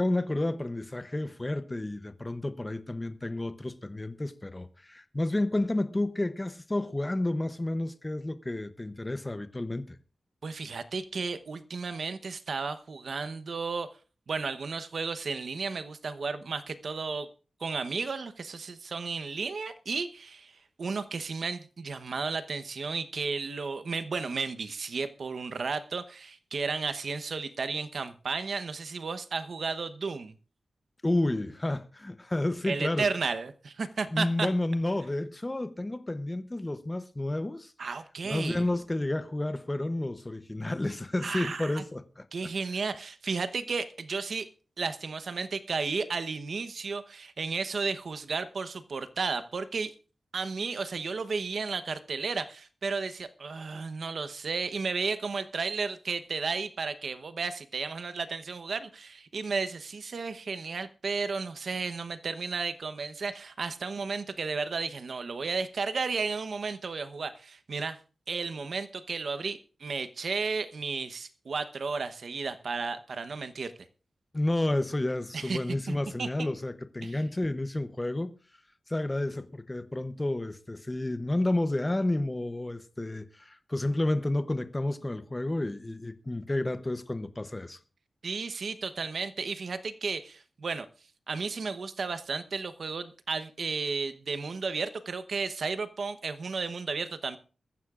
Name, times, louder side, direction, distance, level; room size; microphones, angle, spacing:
voice 1, 0.0-10.0 31.0-33.1 34.1-37.7 38.2-42.5 74.3-78.3 78.9-87.8, left 1 dB, 15° left, 0.8 m, -31 dB
voice 2, 10.4-13.9 14.3-17.3 17.6-30.3 32.6-34.5 37.8-38.6 41.2-41.8 42.3-44.5 44.8-49.9 50.3-68.0 68.3-73.7 75.3-76.5 77.0-77.2 88.2-90.9 91.3-97.4, right 4 dB, 60° right, 1.0 m, -33 dB
21.5 x 14.5 x 2.5 m
wide cardioid pair, 145°, 0 cm